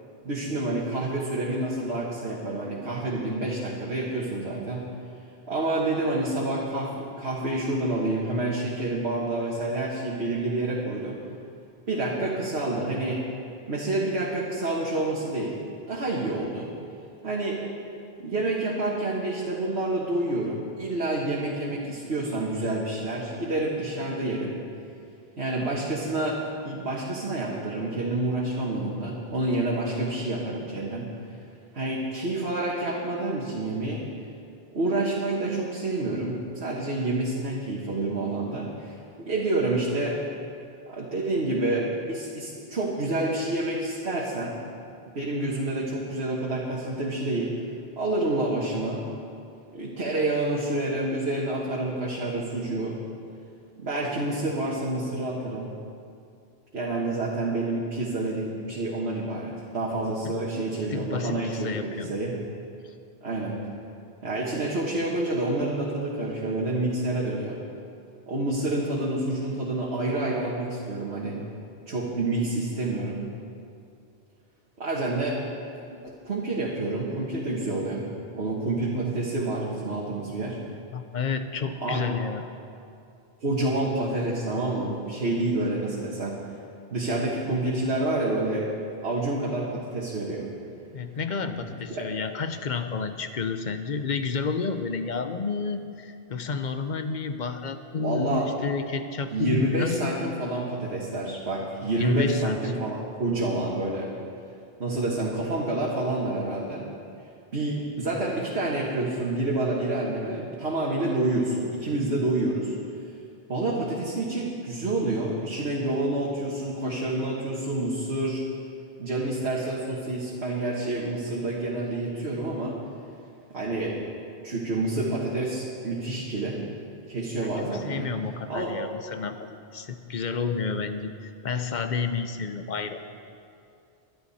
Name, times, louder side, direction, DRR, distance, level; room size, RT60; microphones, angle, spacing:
voice 1, 0.2-4.8 5.5-11.2 11.9-13.2 13.7-15.6 15.9-16.7 17.2-17.6 18.2-24.6 25.4-31.1 31.7-34.1 34.7-40.2 40.9-44.6 45.2-47.5 48.0-49.0 49.7-53.0 53.8-55.7 56.7-62.4 63.2-63.6 64.2-67.6 68.3-71.4 71.9-73.2 74.8-75.4 75.7-78.0 78.3-80.6 81.8-82.1 83.4-86.4 86.9-88.7 89.0-90.5 91.4-91.6 91.9-92.1 98.0-98.5 99.3-104.1 104.8-106.9 107.5-112.8 113.5-118.4 119.0-122.8 123.5-124.0 124.4-126.6 127.1-128.1 128.5-128.8, right 2 dB, 75° right, -4 dB, 1.8 m, -28 dB
voice 2, 60.9-62.1 80.9-82.5 90.9-100.2 102.0-102.6 127.4-129.5 129.7-133.0, left 5 dB, 50° left, 9 dB, 0.9 m, -30 dB
22.0 x 11.5 x 4.2 m, 2.5 s
omnidirectional pair, 1.1 m